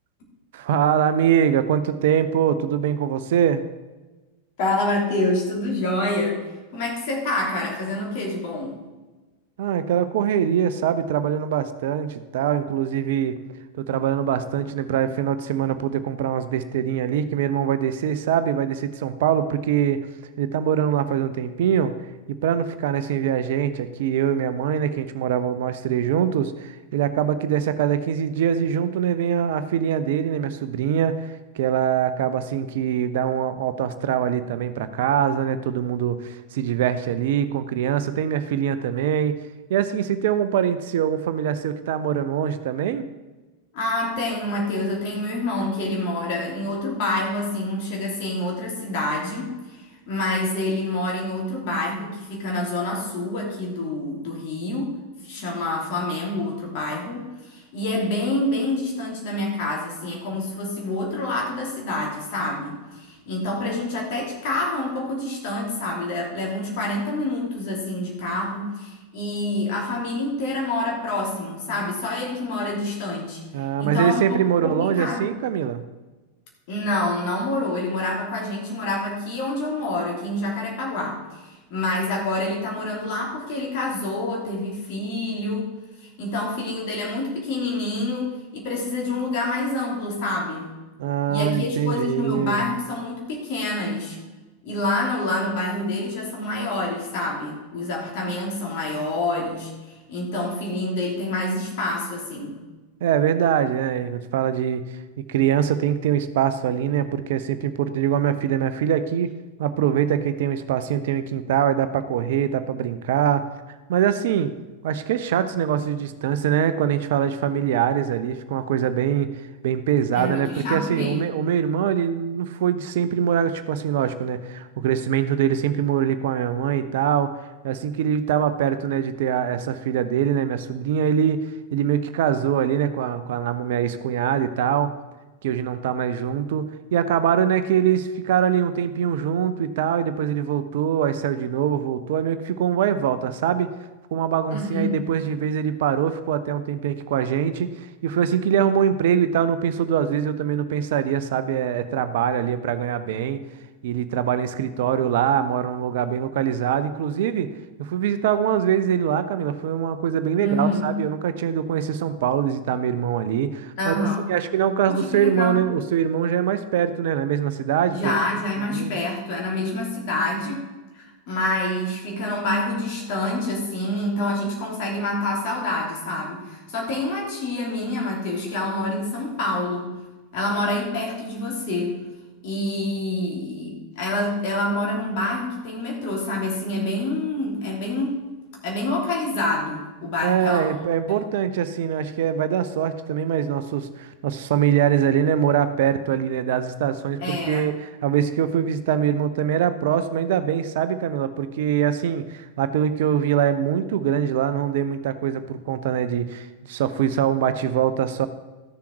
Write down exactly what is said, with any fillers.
Fala, amiga, quanto tempo? Tudo bem com você? Fala, Matheus, tudo jóia? Como é que você tá, cara? Fazendo o que de bom? Ah, aquela correria, sabe? Trabalhando bastante e tal. Inclusive, tô trabalhando bastante, né, para final de semana poder comprar umas besteirinhas ali, que meu irmão vai descer, sabe? Vai descer de São Paulo, porque ele tá morando lá faz um tempinho. E para não ficar, né, sem ver a gente aqui, eu e minha mãe, né, que a gente morava nós três juntos, ele acaba que desce a cada quinze dias e junto, né, vem a, a filhinha dele, né, minha sobrinha, que ela acaba assim que dá um alto astral ali também para casa, né? Todo mundo se diverte ali com criança. Tem minha filhinha também. E assim, se tem algum parente seu, algum familiar seu que tá morando longe também? Ah, tenho, Matheus. Eu tenho meu irmão que ele mora em outro bairro, assim, não chega a ser em outra cidade, mas ele mora em outro bairro que fica na zona sul aqui do, do Rio, chama Flamengo, outro bairro, e é bem, bem distante da minha casa, assim, é como se fosse o outro lado da cidade, sabe? Então, pra gente até de carro é um pouco distante, sabe? Le- Leva uns quarenta minutos, assim, de carro. E a família inteira mora próximo, sabe? Só ele que mora distante. Ah, mas Então ele é um sempre pouco morou longe assim, complicado. Camila? Não, não morou. Ele morava com a gente, morava aqui onde eu moro, aqui em Jacarepaguá. Mas agora ele tá morando lá porque ele casou, teve filho. Então o filhinho dele é muito pequenininho e precisa de um lugar mais amplo, sabe? E Ah, aqui as coisas no meu entendi. bairro são muito pequenas. E lá no, lá no bairro dele já são maiores, sabe? Os apartamentos são maiores. Então o filhinho dele tem mais espaço, assim. É verdade, né? A gente fala de, de criança, tem que ter um espaço ali, né? Porque é sempre importante, igual a minha filha. Minha filha aqui aproveita que tem um espacinho, tem um quintal, aí dá pra correr, dá pra brincar. Mas assim, eu acho que é chato esse negócio de distância, né? Quando a gente fala de familiares ali, fica uma coisa bem, bem É pesada, né? muito Porque chato assim, o, me- o mesmo. meu irmão, ele não foi de sempre morar, tipo assim, lógico, né? O crescimento dele sempre morou ali com a minha mãe e tal. É assim que ele estava perto, né, de ter a- essa filha dele, né, minha sobrinha, ele, ele meio que casou ali, né, com a, com a nam- minha ex-cunhada e tal, que hoje não tá mais junto, e acabaram, né, que eles ficaram ali um tempinho junto e tal, e depois ele voltou, aí saiu de novo, voltou, aí meio que ficou um vai e volta, sabe? Ficou uma baguncinha, aí Uhum. depois de vez ele parou, ficou até um tempinho aqui com a gente, e foi assim que ele arrumou um emprego e tal, não pensou duas vezes, eu também não pensaria, sabe? É, é trabalho ali, é pra ganhar bem, ele trabalha em escritório lá, mora num lugar bem localizado. Inclusive, eu fui visitar algumas vezes ele lá, Camila. Foi uma coisa bem legal, sabe? Eu Uhum. nunca tinha ido conhecer São Paulo, visitar meu irmão ali. Mas assim, Aham. acho que não é o caso do Poxa, seu que irmão, né? legal. O seu irmão já é mais perto, né? Na mesma cidade, pelo que eu Já, já é mais entendi. perto, é na mesma cidade, mas fica num bairro distante, assim, então a gente consegue matar a saudade, sabe? Só tem uma tia minha, Matheus, que ela mora em São Paulo. Ela mora aí perto de você. E ela, ela mora num bairro que tem um metrô, sabe? Assim, é bem, é bem, é bem localizado o bairro que ela É, é mora. importante assim, né? Acho que é- vai dar sorte também, mas nossos, nossos familiares ali, né? Morar perto ali, né? Das estações, É. porque a vez que eu fui visitar meu irmão também era próximo, ainda bem, sabe, Camila? Porque assim, lá pelo que eu vi lá é muito grande lá, não dei muita coisa por conta, né? De, de só fui só um bate e volta só.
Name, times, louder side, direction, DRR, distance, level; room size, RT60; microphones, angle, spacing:
voice 1, 0.5-3.6 9.6-13.3 13.8-20.0 20.4-21.9 22.3-39.4 39.7-43.1 73.5-75.8 91.0-92.6 103.0-104.8 105.2-109.3 109.6-113.4 113.9-114.5 114.8-119.3 119.6-127.3 127.6-134.9 135.4-143.7 144.1-153.4 153.8-157.5 157.8-168.2 168.7-168.9 190.2-208.3, right 9 dB, 55° right, 12 dB, 0.6 m, -23 dB
voice 2, 4.6-6.4 6.7-8.7 43.7-54.9 55.2-73.4 73.8-74.4 74.6-75.3 76.7-85.7 86.0-90.6 91.3-94.2 94.6-99.7 100.1-102.6 120.1-121.3 144.5-145.0 160.4-160.9 163.8-164.3 164.9-165.7 167.9-170.7 170.9-179.9 180.3-181.9 182.4-188.2 188.6-190.8 191.1-191.2 197.2-197.7, left 2 dB, 45° left, -1 dB, 3.1 m, -27 dB
13.5 x 6.9 x 4.7 m, 1.2 s
figure-of-eight pair, 90°, 0 cm